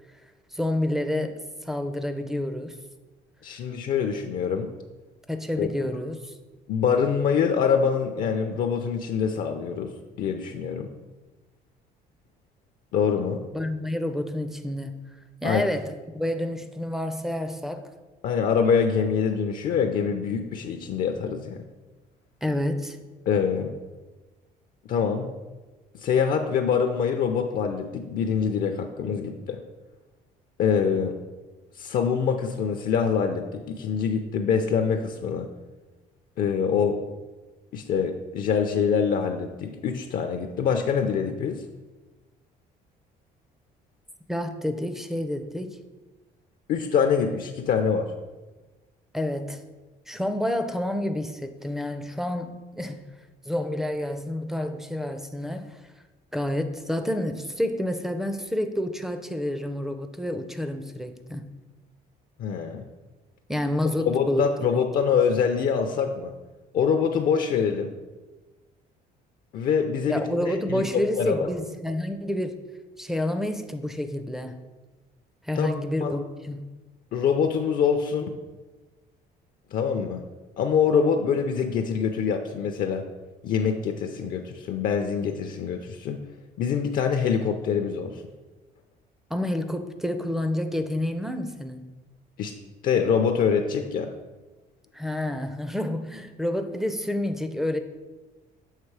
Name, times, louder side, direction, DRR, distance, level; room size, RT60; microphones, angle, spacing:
voice 1, 0.5-2.8 5.3-6.2 13.5-14.9 15.4-17.9 22.4-23.0 44.3-45.8 49.1-49.6 50.1-53.0 53.4-55.8 56.3-61.5 63.5-64.9 70.1-72.6 73.0-74.6 75.4-76.7 89.3-91.9 94.9-97.8, left 1 dB, ahead, 8 dB, 0.4 m, -29 dB
voice 2, 3.4-4.7 5.6-5.7 6.7-9.9 10.2-10.9 12.9-13.4 15.4-15.7 18.2-21.6 23.3-23.7 24.9-25.3 25.9-29.6 30.6-31.2 31.8-35.5 36.4-37.0 37.7-41.6 46.7-48.1 62.4-62.8 64.1-66.3 66.7-67.9 69.5-71.5 75.6-75.7 76.0-76.2 77.1-78.3 79.7-80.2 80.6-83.0 83.4-86.2 86.6-88.2 92.4-92.5 92.8-94.1, left 6 dB, 55° left, 5 dB, 0.5 m, -25 dB
6.6 x 3.1 x 4.6 m, 1.2 s
cardioid pair, 110°, 17 cm